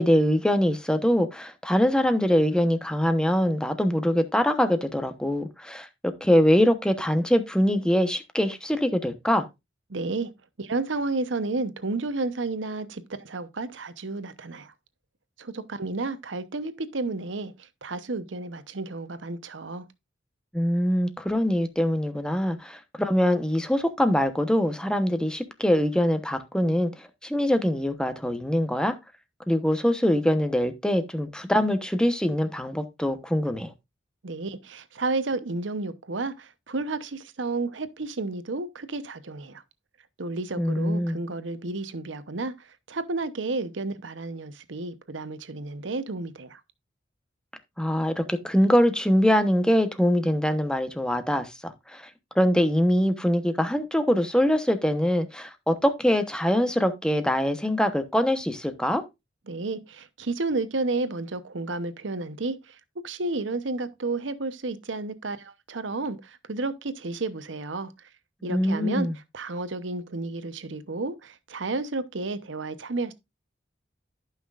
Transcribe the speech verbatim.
내 의견이 있어도 다른 사람들의 의견이 강하면 나도 모르게 따라가게 되더라고. 이렇게 왜 이렇게 단체 분위기에 쉽게 휩쓸리게 될까? 네, 이런 상황에서는 동조 현상이나 집단 사고가 자주 나타나요. 소속감이나 갈등 회피 때문에 다수 의견에 맞추는 경우가 많죠. 음, 그런 이유 때문이구나. 그러면 이 소속감 말고도 사람들이 쉽게 의견을 바꾸는 심리적인 이유가 더 있는 거야? 그리고 소수 의견을 낼 때 좀 부담을 줄일 수 있는 방법도 궁금해. 네, 사회적 인정 욕구와 불확실성 회피 심리도 크게 작용해요. 논리적으로 음. 근거를 미리 준비하거나 차분하게 의견을 말하는 연습이 부담을 줄이는 데 도움이 돼요. 아, 이렇게 근거를 준비하는 게 도움이 된다는 말이 좀 와닿았어. 그런데 이미 분위기가 한쪽으로 쏠렸을 때는 어떻게 자연스럽게 나의 생각을 꺼낼 수 있을까? 네, 기존 의견에 먼저 공감을 표현한 뒤 혹시 이런 생각도 해볼 수 있지 않을까요?처럼 부드럽게 제시해 보세요. 이렇게 하면 음, 방어적인 분위기를 줄이고 자연스럽게 대화에 참여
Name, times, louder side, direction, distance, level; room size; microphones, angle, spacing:
voice 1, 0.0-9.4 20.5-28.9 29.5-33.7 40.6-41.2 47.8-52.1 52.3-59.0 68.4-69.1, equal, 5° left, 0.9 m, -23 dB
voice 2, 9.9-10.3 10.6-14.7 15.4-17.5 17.8-19.9 34.2-39.6 40.2-42.5 42.9-46.6 59.5-62.7 63.0-67.9 68.4-69.1 69.3-73.1, right 3 dB, 85° right, 0.9 m, -31 dB
14.5 x 5.7 x 2.4 m
head